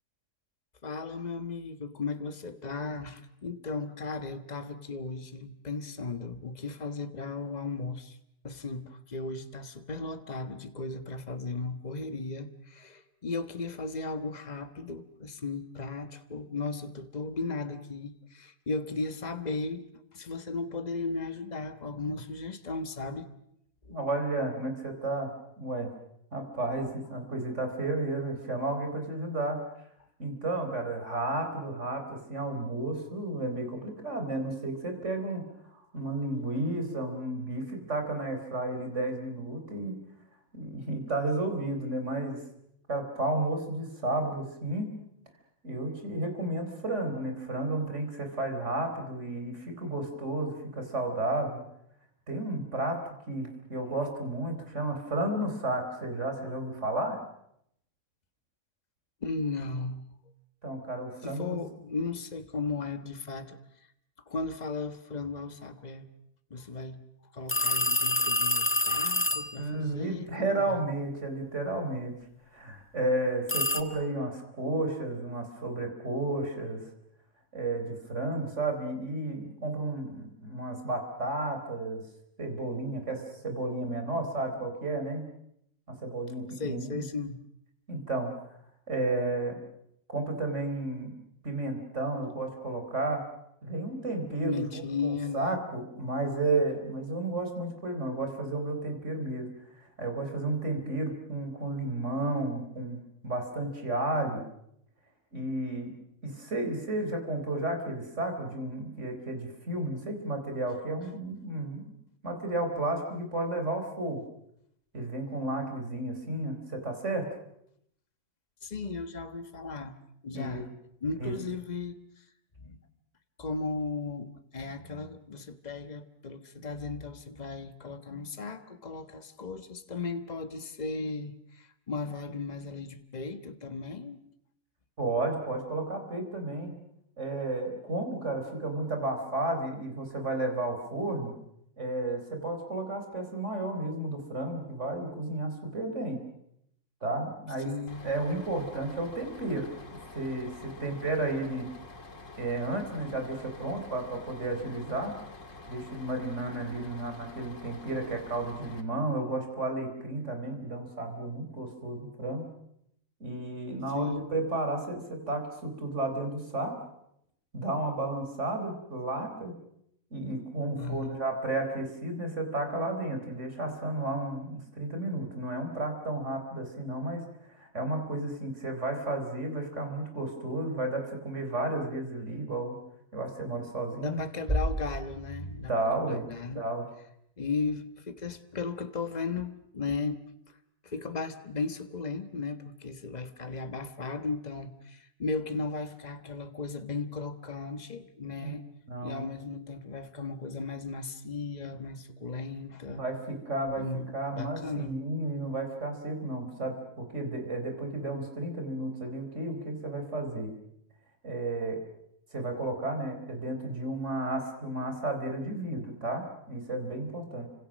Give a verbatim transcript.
Fala, meu amigo, como é que você tá? Então, cara, eu tava aqui hoje pensando o que fazer para o almoço. Assim, porque hoje tá super lotado de coisa para fazer, uma correria. E eu queria fazer algo rápido, assim, prático. Nossa, eu tô turbinado aqui. E eu queria saber se você não poderia me ajudar com alguma sugestão, sabe? Olha, como é que você tá? Ué, rapaz, a coisa tá feia mesmo. Chama alguém para te ajudar. Então, cara, rápido, rápido, assim, almoço é meio complicado, né? A não sei que você pega um- uma linguiça, um bife, taca na airfryer ali dez minutos e, e tá resolvido, né? Mas, cara, para almoço de sábado, assim, eu te recomendo frango, né? Frango é um trem que você faz rápido e fica gostoso, fica saudável. Tem um prato que eu gosto muito, que chama frango no saco. Você já, você já ouviu falar? Não. Então, cara, o Se frango no... for, não sei como é de fato. Quando fala frango ao saco, é, você vai colocar ele dentro do saco para fazer? Como é? Literalmente, é literalmente. É, você compra aí umas coxas, umas sobrecoxas é, de frango, sabe? E compra um- umas batatas, cebolinha, que é cebolinha menor, sabe qual que é, né? Uma cebolinha Sei, sei pequenininha. sim. Então, é, compra também pimentão, eu gosto de colocar. Vem um tempero junto com o Pimentinha, né? saco, mas é, mas eu não gosto muito de pôr, não. Eu gosto de fazer o meu tempero mesmo. Aí eu gosto de fazer um tempero com, com limão, com bastante alho. E e você já comprou já aquele saco de um, que é, que é de filme? Não sei que material que é, um, um material plástico que pode levar ao fogo. Ele vem com um lacrezinho assim, você tá certo? Sim, eu já ouvi falar. Já. E esse, Inclusive, como é aquela. Você pega, pelo que você está dizendo, então você vai colocar no saco, coloca as coxas. Também pode ser uma vibe mais ali de peito também. pode, pode colocar peito também. É, como, cara, fica muito abafado e, e você vai levar ao forno, é, você pode colocar as peças maior mesmo do frango, que vai cozinhar super bem, tá? Aí Sim. é, o importante é o tempero. Você, você tempera ele é, antes, né, já deixa pronto para poder agilizar. Deixa ele marinando ali na, naquele tempero que é caldo de limão. Eu gosto de pôr alecrim também, que dá um sabor muito gostoso no frango. E na hora de Sim. preparar, você, você taca isso tudo lá dentro do saco, dá uma balançada, lacra, e, e com o forno Aham. já pré-aquecido, né, você taca lá dentro e deixa assando lá uns trinta minutos. Não é um prato tão rápido assim, não, mas é uma coisa assim que você vai fazer, vai ficar muito gostoso, vai dar para você comer várias vezes ali, igual eu acho que você mora Dá sozinho. para quebrar o galho, né? Dá para Dá, quebrar ué, o galho. dá, ué. E fica, pelo que eu tô vendo, né? Fica bas- bem suculento, né? Porque você vai ficar ali abafado, então meio que não vai ficar aquela coisa bem crocante, né? E ao Não. mesmo tempo vai ficar uma coisa mais macia, mais suculenta. Vai ficar, vai Hum, ficar bacana. maciozinho e não vai ficar seco, não, sabe? Porque de- é, depois que der uns trinta minutos ali, o que, o que que você vai fazer? É, você vai colocar, né, é dentro de uma, ass- uma assadeira de vidro, tá? Isso é bem importante.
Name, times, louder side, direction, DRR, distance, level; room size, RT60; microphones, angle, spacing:
voice 1, 0.8-8.2 8.4-23.3 23.8-23.9 59.2-60.0 61.2-63.6 64.3-66.1 66.5-67.0 67.3-70.8 86.6-87.4 94.4-95.6 118.6-119.9 120.2-120.7 121.0-122.0 122.6-122.8 123.4-134.2 147.6-148.0 163.9-164.2 170.8-171.3 184.0-185.7 186.1-186.6 187.4-190.2 190.8-198.6 199.0-203.0 203.7-205.0, left 4 dB, 30° left, 8 dB, 1.4 m, -36 dB
voice 2, 23.9-25.9 26.3-29.6 30.2-40.0 40.5-42.4 42.9-44.9 45.6-51.6 52.3-57.2 60.6-61.6 69.6-72.1 72.5-76.8 77.5-82.0 82.4-85.2 85.9-87.0 87.9-88.3 88.9-89.6 90.1-91.1 91.4-93.2 93.6-99.5 99.8-104.4 105.3-105.9 106.2-111.8 112.2-114.2 114.9-117.3 120.3-120.6 121.2-121.3 135.0-136.7 137.2-141.3 141.8-146.2 147.0-147.7 148.0-149.7 150.1-151.7 152.4-155.1 155.7-162.5 163.2-166.8 167.5-169.5 170.1-182.8 183.1-184.2 185.6-186.9 198.4-198.5 198.9-199.3 203.0-203.9 204.1-210.5 211.2-211.8 212.3-217.5, right 2 dB, 60° right, 5 dB, 4.5 m, -32 dB
sound 1, 67.5-69.6 73.5-73.8, left 1 dB, 10° left, 1.2 m, -27 dB
Bus, 147.9-158.8, left 3 dB, 65° left, 2.6 m, -47 dB
Bass drum, 184.5-186.2, equal, 25° right, 2.4 m, -32 dB
30.0 x 26.0 x 6.3 m, 0.74 s
omnidirectional pair, 1.4 m